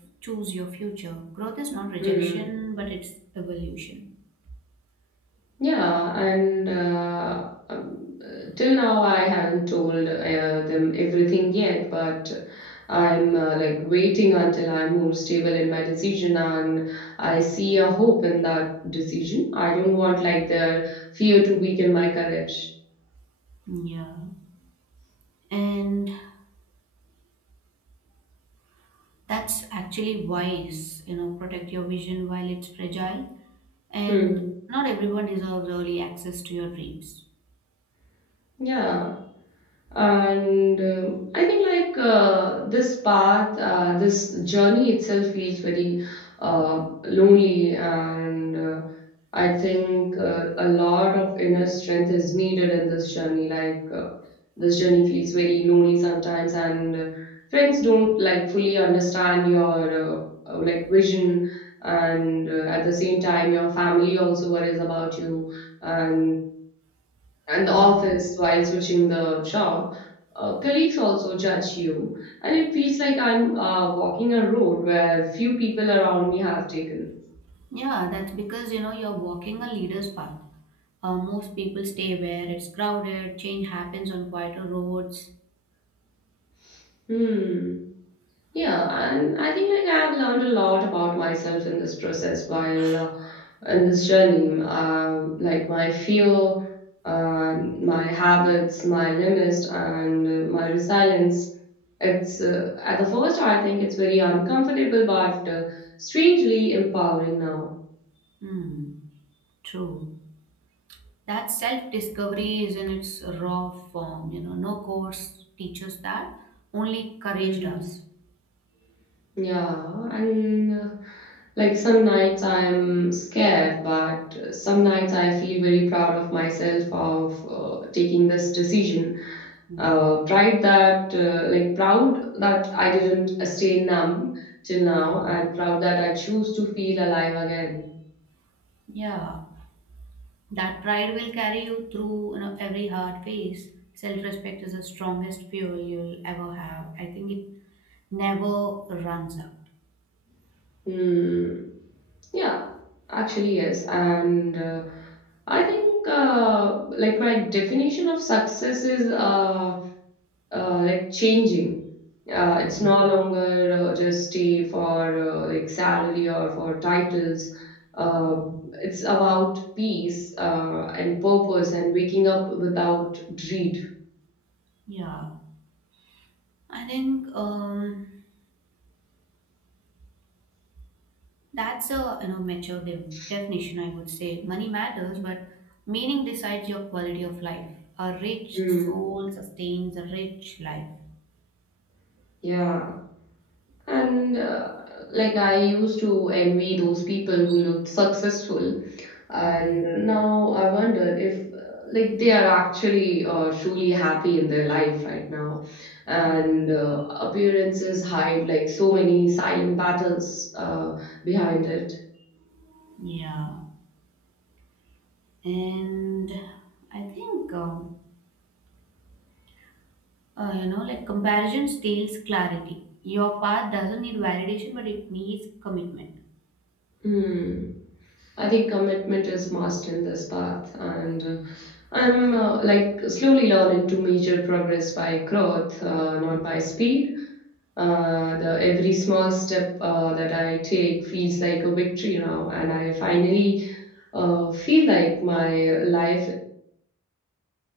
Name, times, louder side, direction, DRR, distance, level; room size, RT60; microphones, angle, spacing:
voice 1, 0.2-3.1 3.3-4.0 20.3-20.5 23.7-24.3 25.5-26.3 29.3-33.3 33.9-34.4 34.7-37.2 67.8-68.1 77.7-80.3 81.0-85.3 92.8-93.0 108.4-108.9 109.6-110.0 111.3-115.3 115.6-116.3 116.7-118.0 129.7-130.0 135.0-135.3 138.9-139.4 140.5-143.7 144.0-147.4 148.1-149.5 162.5-162.9 168.2-168.6 174.9-175.3 176.7-178.1 181.5-185.4 185.9-187.7 188.0-188.6 188.9-190.9 197.5-197.6 199.4-199.8 206.2-206.6 212.3-213.7 215.4-216.6 216.9-217.9 219.6-219.7 220.4-222.8 223.0-226.1 236.3-236.5, right 4 dB, 60° right, 5 dB, 0.3 m, -30 dB
voice 2, 2.0-2.5 5.6-7.8 8.2-22.7 34.1-34.4 38.6-39.1 39.9-48.8 49.3-54.1 54.6-60.2 60.5-66.4 67.5-70.1 70.3-77.1 87.1-87.8 88.5-96.5 97.0-101.4 102.0-107.7 117.4-117.8 119.4-129.5 129.8-137.8 150.9-151.6 152.3-152.7 153.1-155.1 155.5-159.7 160.5-161.8 162.3-167.7 168.0-168.4 168.8-169.5 169.8-173.1 173.4-173.8 183.2-183.3 188.5-189.0 192.4-192.9 193.9-194.7 195.1-211.8 227.0-227.7 228.4-237.2 237.8-243.8 244.1-246.3, equal, 20° left, -4 dB, 0.8 m, -22 dB
3.0 x 2.5 x 2.5 m, 0.67 s
head